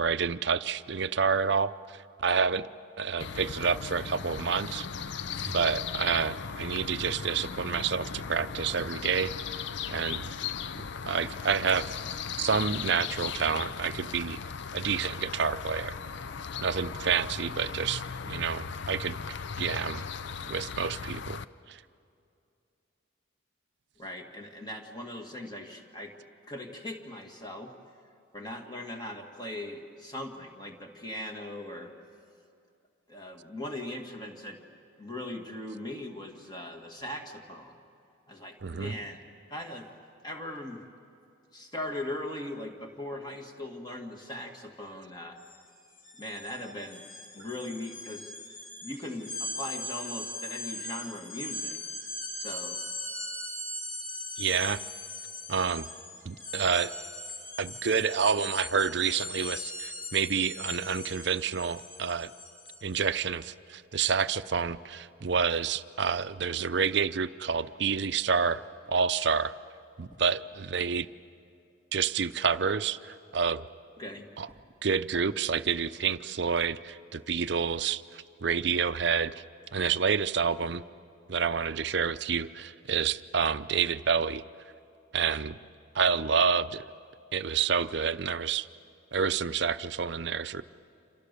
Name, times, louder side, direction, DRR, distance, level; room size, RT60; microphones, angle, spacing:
voice 1, 0.0-1.7 2.2-2.7 3.0-4.9 5.5-9.3 9.9-10.2 11.1-11.9 12.4-14.4 14.7-16.0 16.6-19.2 19.6-20.0 20.5-21.4 21.7-21.8 38.6-38.9 54.4-54.8 55.5-55.9 56.3-56.9 57.6-62.3 62.8-68.6 68.9-69.5 70.0-71.1 71.9-73.7 74.4-74.5 74.8-79.4 79.7-80.8 81.3-84.4 85.1-85.6 85.9-86.8 87.3-88.7 89.1-90.6, right 6 dB, 60° right, 13 dB, 0.6 m, -28 dB
sound 1, 3.2-21.4, left 6 dB, 60° left, 0.5 m, -37 dB
voice 2, 24.0-26.1 26.5-27.7 28.3-31.9 33.1-34.6 35.0-37.8 38.3-39.2 39.5-39.9 40.2-40.8 41.5-45.4 46.2-47.0 47.3-48.3 48.8-51.8 52.3-52.8 70.1-70.2 74.0-74.3, left 1 dB, 20° left, 3 dB, 2.0 m, -39 dB
sound 2, 45.4-45.6 45.9-63.1, left 2 dB, 40° left, 2.7 m, -40 dB
28.0 x 27.5 x 6.8 m, 2.5 s
head